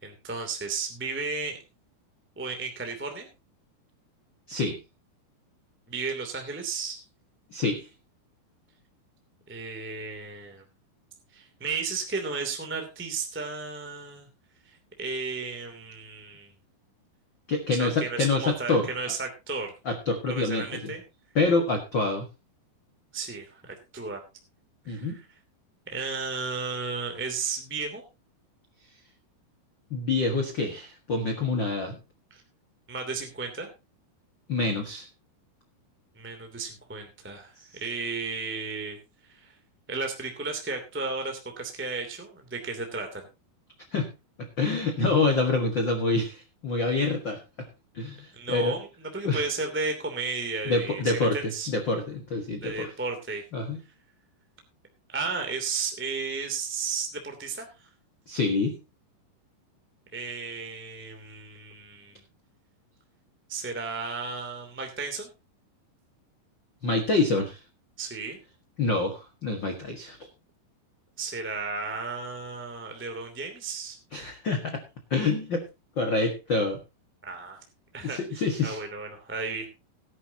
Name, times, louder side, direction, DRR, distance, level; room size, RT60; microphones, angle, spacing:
voice 1, 0.0-1.6 2.3-3.3 5.9-7.0 9.5-10.6 11.3-14.3 15.0-16.5 17.7-19.7 20.3-21.0 23.1-24.2 24.9-25.1 25.9-28.0 32.3-32.4 32.9-33.7 36.1-39.0 39.2-39.6 39.9-43.2 48.3-51.7 52.6-53.4 55.1-57.9 60.1-62.2 63.5-65.3 68.0-68.4 71.2-74.0 77.3-77.6 77.9-79.7, right 4 dB, 5° right, 4 dB, 1.7 m, -34 dB
voice 2, 4.5-4.8 7.5-7.9 17.5-18.9 19.8-20.9 21.3-22.3 24.9-25.2 29.9-32.0 34.5-35.1 43.9-44.1 44.4-47.4 47.9-48.8 49.2-49.4 50.6-52.9 53.5-53.8 58.3-58.7 66.8-67.6 68.8-70.2 74.1-74.8 75.1-75.6 76.0-76.8 78.0-78.8, left 3 dB, 60° left, 4 dB, 1.1 m, -26 dB
18.0 x 11.0 x 2.8 m, 0.27 s
omnidirectional pair, 4.9 m